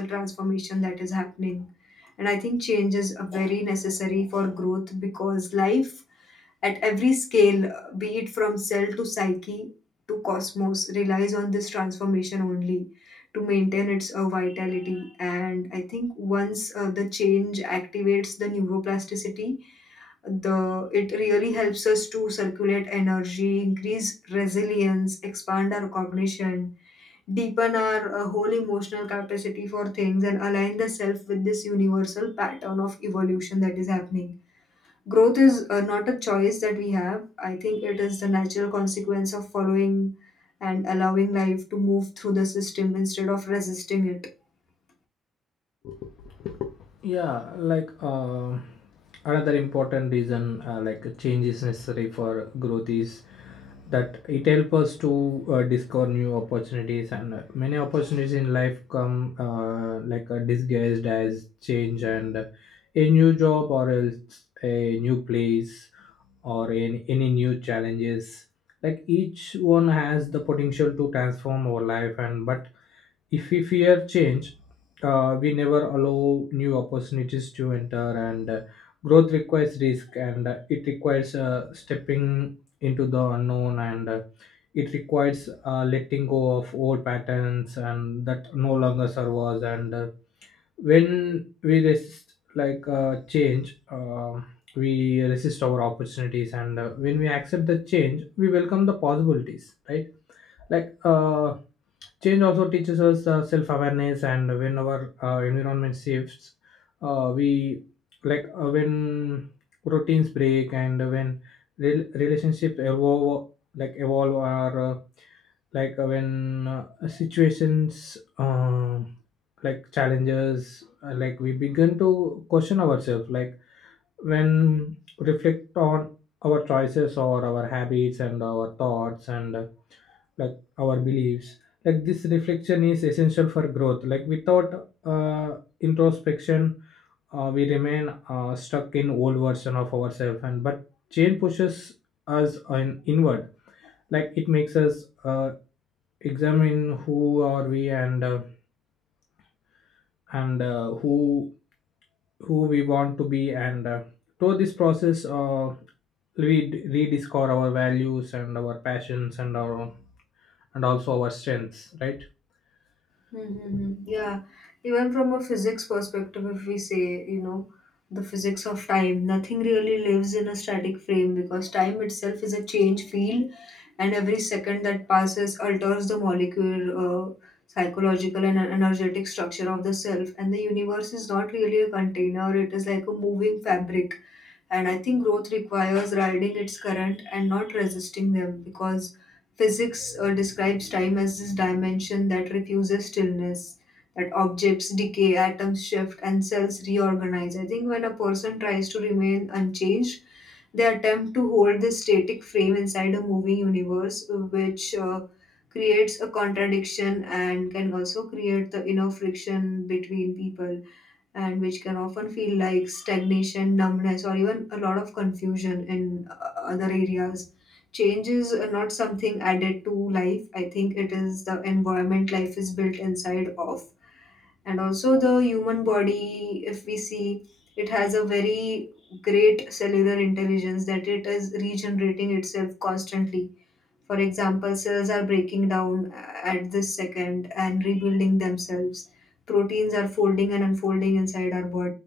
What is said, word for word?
transformation that is happening. And I think change is uh, very necessary for growth because life at every scale, uh, be it from cell to psyche to cosmos, relies on this transformation only to maintain its uh, vitality. And I think once uh, the change activates the neuroplasticity, the it really helps us to circulate energy, increase resilience, expand our cognition, deepen our uh, whole emotional capacity for things, and align the self with this universal pattern of evolution that is happening. Growth is uh, not a choice that we have. I think it is the natural consequence of following and allowing life to move through the system instead of resisting it. Yeah, like uh, another important reason uh, like a change is necessary for growth is that it helps us to uh, discover new opportunities, and uh, many opportunities in life come uh, like uh, disguised as change, and uh, a new job or else a new place or any, any new challenges, like each one has the potential to transform our life. And but if we fear change, uh, we never allow new opportunities to enter. And uh, growth requires risk, and uh, it requires uh, stepping into the unknown, and uh, it requires uh, letting go of old patterns and that no longer serve us. And uh, when we resist like uh, change, uh, we resist our opportunities, and uh, when we accept the change, we welcome the possibilities, right? Like uh, change also teaches us uh, self-awareness, and when our uh, environment shifts, uh, we like uh, when routines break, and when rel- relationships evolve, like evolve or uh, like uh, when uh, situations um, like challenges, uh, like we begin to question ourselves, like when reflect on our choices or our habits and our thoughts, and uh, like our beliefs. Like this reflection is essential for growth. Like without uh, introspection, uh, we remain uh, stuck in old version of ourselves. And but change pushes us in inward, like it makes us uh, examine who are we, and uh, and uh, who who we want to be. And uh, through this process, uh, we d- rediscover our values and our passions and our and also our strengths, right? Mm-hmm. Yeah, even from a physics perspective, if we say, you know, the physics of time, nothing really lives in a static frame because time itself is a change field, and every second that passes alters the molecular, uh, psychological, and energetic structure of the self. And the universe is not really a container, it is like a moving fabric. And I think growth requires riding its current and not resisting them because physics uh, describes time as this dimension that refuses stillness, that objects decay, atoms shift, and cells reorganize. I think when a person tries to remain unchanged, they attempt to hold this static frame inside a moving universe, which uh, creates a contradiction and can also create the inner friction between people, and which can often feel like stagnation, numbness, or even a lot of confusion in uh, other areas. Change is uh, not something added to life. I think it is the environment life is built inside of. And also, the human body, if we see, it has a very great cellular intelligence that it is regenerating itself constantly. For example, cells are breaking down at this second and rebuilding themselves. Proteins are folding and unfolding inside our body.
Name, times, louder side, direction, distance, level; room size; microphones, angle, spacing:
voice 1, 0.0-1.7 2.2-5.9 6.6-9.7 10.1-19.5 20.0-26.7 27.0-34.3 35.1-40.1 40.6-44.2 163.3-167.6 168.1-177.3 177.8-189.1 189.6-193.7 194.2-205.2 205.7-210.8 211.3-217.4 217.9-223.8 224.6-227.4 227.8-228.9 229.2-233.5 234.1-239.0 239.5-241.9, left 3 dB, 65° left, 1.3 m, -25 dB
voice 2, 46.4-46.7 47.0-48.7 49.2-66.1 66.4-68.4 68.8-72.6 72.9-73.0 73.3-74.5 75.0-82.5 82.8-90.1 90.8-92.2 92.5-94.4 94.8-100.0 100.7-101.6 102.2-106.5 107.0-107.8 108.2-109.4 109.8-113.4 113.7-115.3 115.7-119.1 119.6-123.5 123.7-124.9 125.2-126.1 126.4-129.7 130.4-130.5 130.8-131.5 131.8-136.7 137.3-140.8 141.1-141.9 142.3-143.5 143.8-145.6 146.2-148.5 150.3-151.5 152.4-154.0 154.4-155.7 156.4-159.9 160.7-162.2 163.5-163.9, left 8 dB, 80° left, 0.4 m, -24 dB
5.1 x 2.2 x 2.6 m
cardioid pair, 90°, 0 cm